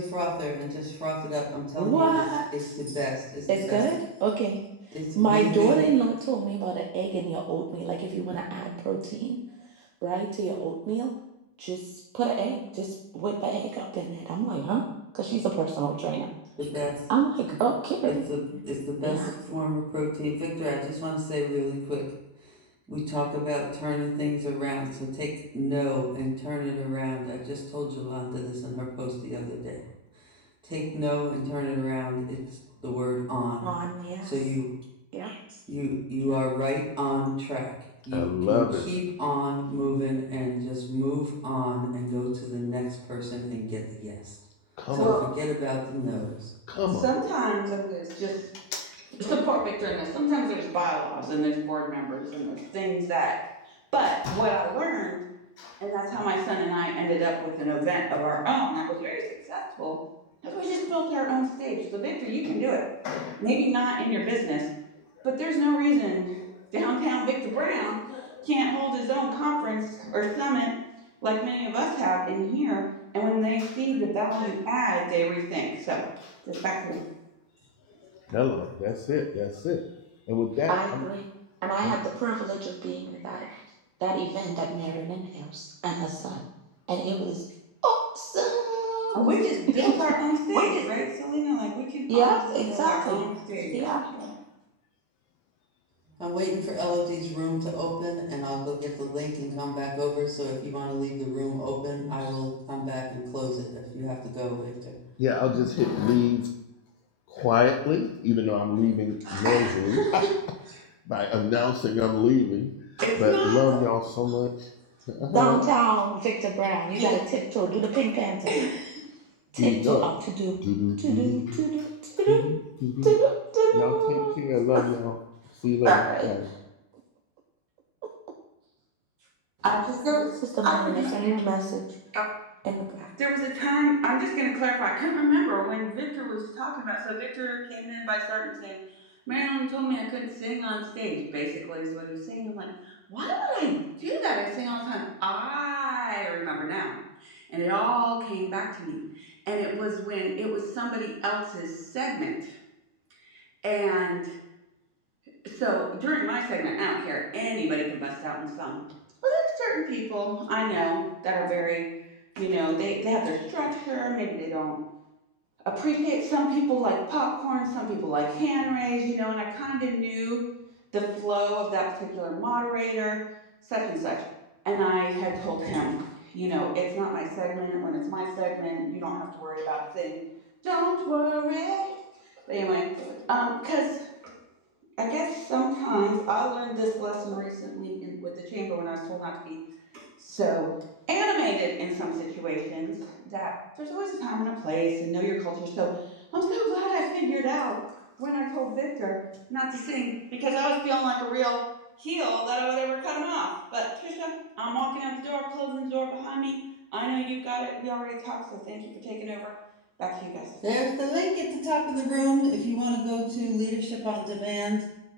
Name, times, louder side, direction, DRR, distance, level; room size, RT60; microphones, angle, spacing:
voice 1, 0.0-2.2 2.5-3.8 4.9-5.8 16.6-17.0 18.0-22.0 22.4-22.6 22.9-25.3 25.5-29.8 30.3-30.4 30.6-32.4 32.8-33.7 34.2-34.7 35.2-35.4 35.7-37.7 38.0-44.4 44.9-45.1 45.4-46.5 96.2-104.9 210.6-214.8, left 1 dB, ahead, -7 dB, 1.6 m, -30 dB
voice 2, 1.8-2.8 3.5-4.6 4.9-9.4 10.0-11.1 11.6-14.9 15.1-16.3 17.1-18.2 19.0-19.4 33.6-34.3 35.1-35.3 80.7-81.3 81.6-83.6 84.0-86.4 86.9-87.4 87.8-89.2 89.9-90.0 90.5-90.8 92.1-93.3 93.7-94.0 115.2-118.5 119.5-120.6 121.0-122.5 123.0-124.8 125.8-126.6 130.6-131.8 132.6-133.1, right 6 dB, 80° right, 0 dB, 2.0 m, -27 dB
voice 3, 38.1-38.9 44.8-45.1 46.7-47.0 48.7-48.9 54.3-54.4 55.6-55.8 62.4-62.5 63.1-63.4 65.2-65.3 67.6-67.8 68.1-68.5 74.4-74.5 76.5-76.6 78.3-79.8 80.3-81.0 81.8-82.0 105.2-106.5 107.3-110.2 111.1-112.7 113.2-114.7 115.1-115.7 119.6-120.1 120.6-121.6 122.3-123.1 123.8-125.1 125.6-126.4, left 9 dB, 80° left, 4 dB, 2.3 m, -26 dB
voice 4, 45.0-45.3 46.9-48.5 49.2-53.4 53.9-55.2 55.8-60.0 60.4-62.8 63.4-64.7 65.2-68.0 68.4-70.7 71.2-72.8 73.1-76.0 76.5-77.0 89.1-92.4 92.7-93.8 94.1-94.3 109.2-110.3 110.7-110.8 113.0-113.8 117.0-117.2 118.4-119.0 129.6-130.3 130.6-131.3 132.1-132.3 133.2-138.8 139.3-146.9 147.2-152.6 153.3-154.3 155.4-158.8 159.2-161.9 162.4-164.8 165.7-170.4 170.9-173.2 173.7-174.2 174.7-180.2 180.6-182.0 182.5-184.3 185.0-189.6 189.9-190.7 191.1-193.5 193.8-197.8 198.2-199.2 199.5-201.6 202.0-206.6 206.9-209.5 210.0-210.5, right 2 dB, 60° right, -4 dB, 2.7 m, -28 dB
11.5 x 4.0 x 4.1 m, 0.88 s
omnidirectional pair, 4.8 m